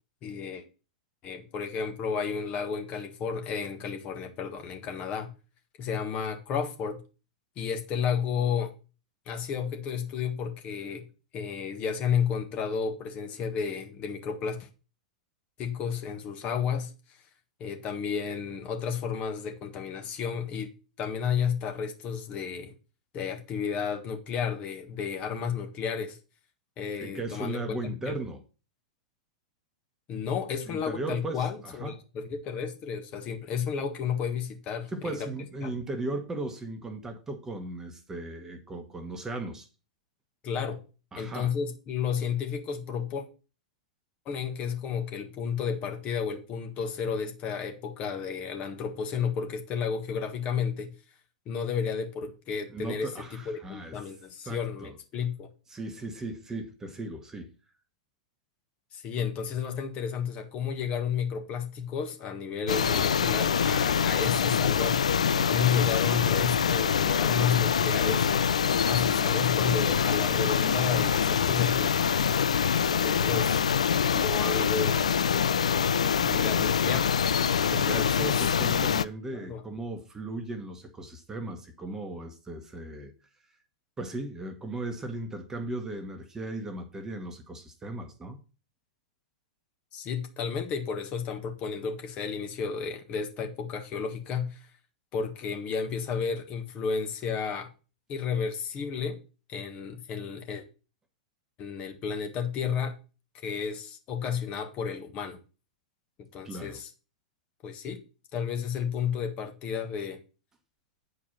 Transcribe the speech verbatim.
Eh, eh, por ejemplo, hay un lago en California, en California, perdón, en Canadá, que se llama Crawford. Y este lago ha sido objeto de estudio porque eh, ya se han encontrado presencia de, de microplásticos en sus aguas, eh, también otras formas de contaminación y también hay hasta restos de, de actividad nuclear, de, de armas nucleares, Eh, que eh, es un tomando en lago cuenta que interno. no es un lago Interior, tal pues, cual sobre la ajá. superficie terrestre, o sea, sim- es un lago que uno puede Sí, visitar e ir pues, a in- pescar. interior, pero sin contacto con, este, co- con, océanos. Claro, Ajá. entonces los científicos proponen que es como que el punto de partida o el punto cero de esta época del antropoceno, porque este lago geográficamente no debería de por qué No tener te... ese tipo de Ajá, contaminación, me exacto. explico. Sí, sí, sí, sí, te sigo, sí. Sí, entonces es bastante interesante, o sea, cómo llegaron microplásticos a nivel molecular a, a esas aguas, cómo llegaron restos de armas nucleares a sus aguas cuando a la redonda los efectos de los, de los efectos no han de actividad nuclear. Eso es Entonces, cuestión también de claro, cómo fluyen los ecosistemas y cómo este, se, pues sí, eh, cómo es el intercambio de energía y de materia en los ecosistemas, ¿no? sí, totalmente, y por eso están proponiendo que sea el inicio de, de esta época geológica, porque ya empieza a haber influencia irreversible en, en, en en el planeta Tierra que es ocasionada por el humano. Claro. Entonces, pues sí, tal vez es el punto de partida de,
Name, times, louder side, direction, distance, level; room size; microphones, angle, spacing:
voice 1, 0.2-0.6 1.2-5.3 5.8-7.0 7.6-8.7 9.2-11.1 11.3-14.7 15.6-16.9 17.6-20.7 21.0-22.7 23.1-26.2 26.8-28.2 30.1-35.3 35.6-35.7 40.4-40.8 41.2-43.2 44.2-50.9 51.4-53.1 53.4-55.5 58.9-65.0 65.5-68.3 68.9-71.9 72.9-73.6 74.1-77.1 77.7-78.5 79.3-79.6 89.9-94.6 95.1-97.7 98.1-99.2 99.5-100.6 101.6-103.0 103.4-105.4 106.2-106.9 107.6-108.0 108.3-110.2, left 7 dB, 35° left, 1.5 m, -32 dB
voice 2, 27.0-28.4 30.7-32.0 34.9-39.7 41.1-41.5 52.7-54.0 54.4-54.9 55.7-57.5 77.7-83.1 84.0-88.4 106.4-106.8, right 2 dB, 15° right, 1.3 m, -37 dB
sound 1, 62.7-79.1, left 7 dB, 70° left, 0.4 m, -25 dB
8.8 x 4.7 x 5.7 m
figure-of-eight pair, 100°, 4 cm